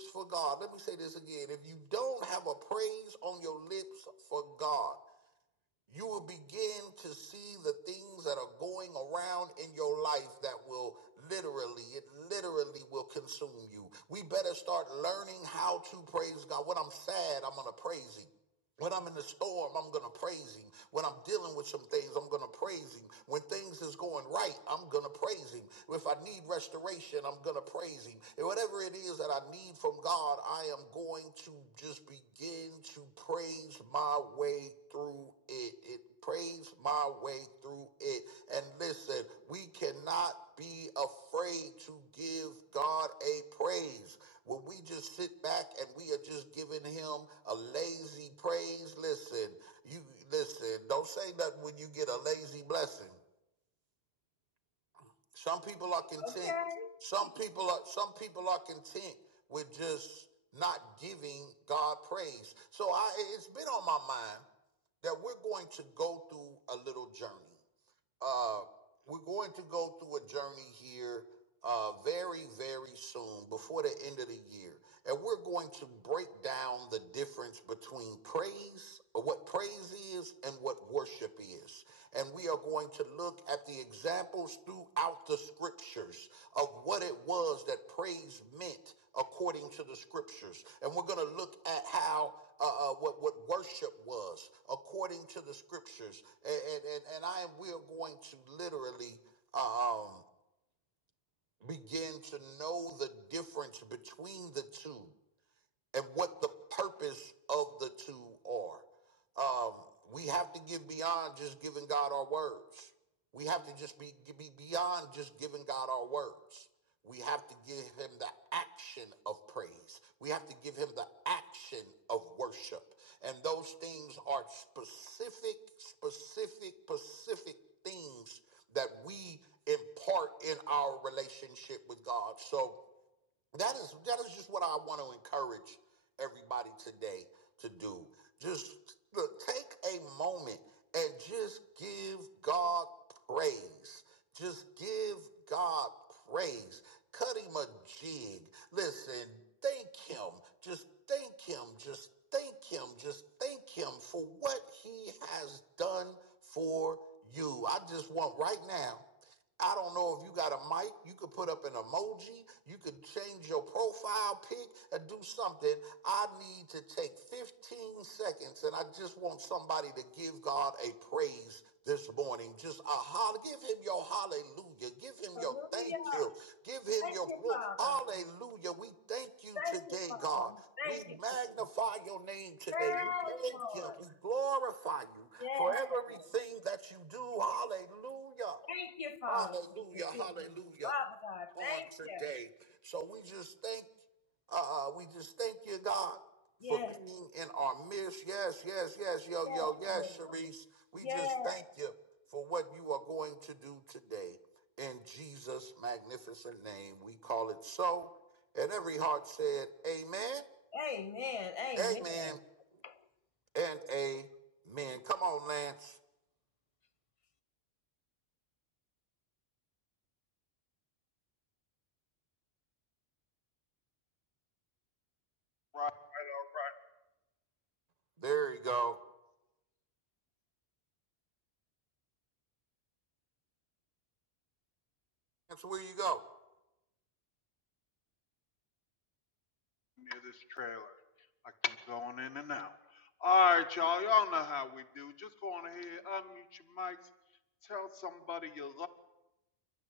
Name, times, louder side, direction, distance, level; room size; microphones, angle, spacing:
voice 1, 0.0-5.0 5.9-18.3 18.8-53.2 55.0-56.5 57.0-59.1 59.5-60.2 60.5-64.4 65.0-67.6 68.2-68.7 69.1-71.2 71.6-88.8 89.1-92.3 92.6-99.2 99.5-100.2 101.6-105.1 105.9-108.8 109.4-112.9 113.3-116.7 117.0-127.5 127.8-129.4 129.7-132.7 133.5-135.8 136.2-137.2 137.6-138.1 138.4-138.8 139.1-140.6 140.9-142.9 143.3-156.2 156.4-157.0 157.2-176.3 176.6-180.5 180.8-188.6 189.3-190.9 191.5-193.8 194.5-196.2 196.7-200.6 200.9-201.9 202.3-204.4 204.8-208.1 208.5-210.4 211.8-212.4 213.5-214.3 214.6-216.0 228.2-229.0 235.5-236.2, right 5 dB, 40° right, 1.1 m, -38 dB
voice 2, 56.2-57.3 175.3-176.3 177.0-177.9 179.6-181.4 182.7-184.0 185.4-185.8 188.7-189.6 189.9-190.5 190.8-192.3 196.6-197.0 199.5-200.4 200.9-201.6 210.7-212.4 212.8-213.0, left 6 dB, 35° left, 0.8 m, -39 dB
voice 3, 225.7-226.7 240.0-241.0 241.6-247.0 247.6-248.9, left 5 dB, 80° left, 1.5 m, -34 dB
28.5 x 12.0 x 9.4 m
omnidirectional pair, 1.1 m